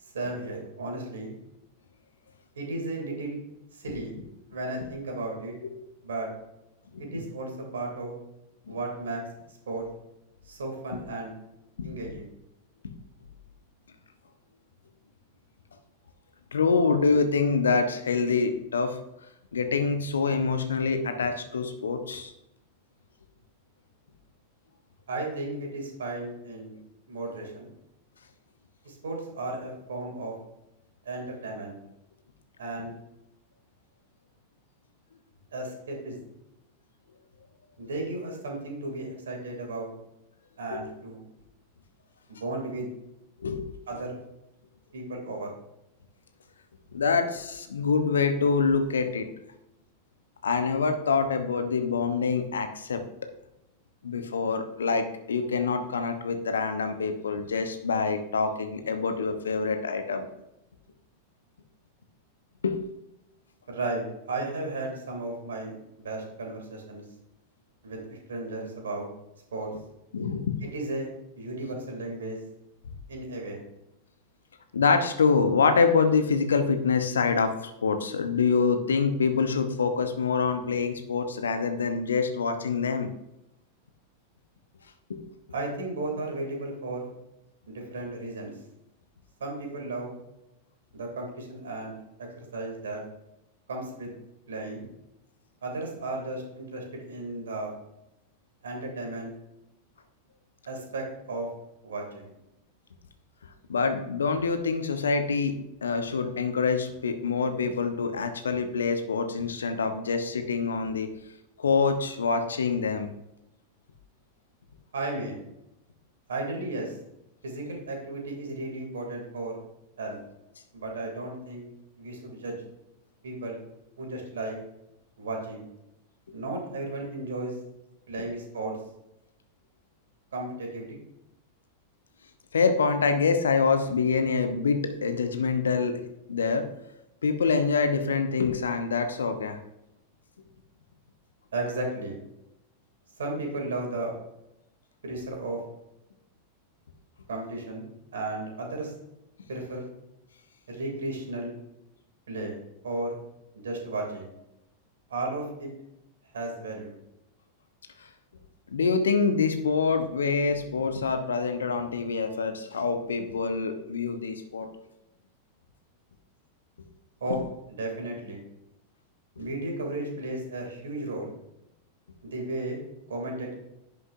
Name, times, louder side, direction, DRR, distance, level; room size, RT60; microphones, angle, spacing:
voice 1, 0.0-1.3 2.5-3.4 3.7-4.1 4.5-5.5 6.0-6.3 7.0-8.1 8.7-9.2 9.7-9.9 10.4-11.3 11.8-12.3 25.1-26.8 27.1-27.7 28.8-30.3 31.0-31.8 32.6-32.9 35.5-36.2 37.8-39.9 40.6-41.2 42.3-42.9 43.9-44.2 44.9-45.5 63.7-67.0 67.8-69.1 69.5-69.7 70.7-71.1 71.4-72.4 73.1-73.6 85.5-87.1 87.7-88.5 89.4-90.1 90.9-92.0 92.4-93.0 93.7-94.1 94.5-94.9 95.6-97.7 98.6-99.3 100.7-101.5 101.8-102.3 114.9-115.4 116.3-117.0 117.4-119.6 120.0-120.2 120.7-121.6 122.0-122.6 123.2-123.6 124.0-124.6 125.2-125.6 126.3-127.6 128.1-128.8 130.3-131.0 141.5-142.2 143.2-144.1 145.0-145.6 147.3-148.9 149.5-149.9 150.7-151.6 152.3-152.6 152.8-153.2 153.5-154.3 155.1-155.7 156.3-156.9 167.2-167.4 167.8-168.4 169.4-171.3 172.2-172.8 173.1-173.5, right 2 dB, 65° right, 1 dB, 2.9 m, -34 dB
voice 2, 16.5-19.0 19.5-22.3 40.7-40.8 43.4-43.7 46.9-49.3 50.4-53.0 54.0-60.3 62.6-62.8 70.1-70.6 74.7-83.1 85.1-85.2 103.7-111.1 111.6-113.1 132.5-136.0 136.3-136.7 137.2-139.6 158.7-164.7, left 5 dB, 70° left, 8 dB, 1.0 m, -26 dB
10.5 x 9.8 x 2.7 m, 0.88 s
figure-of-eight pair, 90°, 0 cm